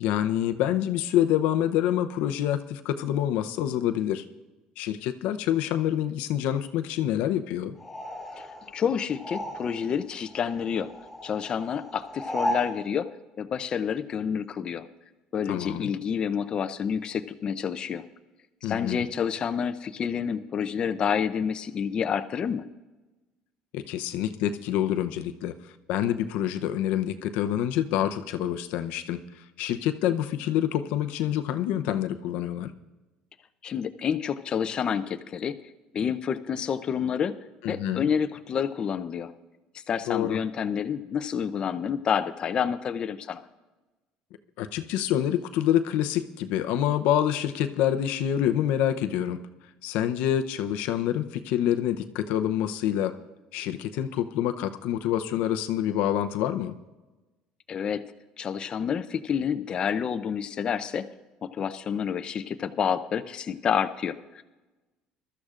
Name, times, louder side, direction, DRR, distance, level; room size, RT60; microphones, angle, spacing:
voice 1, 0.0-4.2 4.8-7.7 15.5-15.9 18.6-19.0 23.7-25.5 25.9-29.2 29.6-32.7 37.6-38.1 40.1-40.4 44.6-49.4 49.8-53.2 53.5-56.8, left 11 dB, 80° left, 9 dB, 0.7 m, -27 dB
sound 1, 7.8-10.0 10.3-12.8, left 1 dB, 5° left, 2.8 m, -35 dB
voice 2, 8.7-10.9 11.2-13.1 13.4-14.8 15.3-18.0 18.6-22.7 33.6-35.6 35.9-37.4 37.7-39.3 39.9-43.4 57.7-58.0 58.4-61.1 61.4-64.4, left 7 dB, 35° left, 8 dB, 0.6 m, -29 dB
22.0 x 13.0 x 2.5 m, 1.1 s
cardioid pair, 130°, 3 cm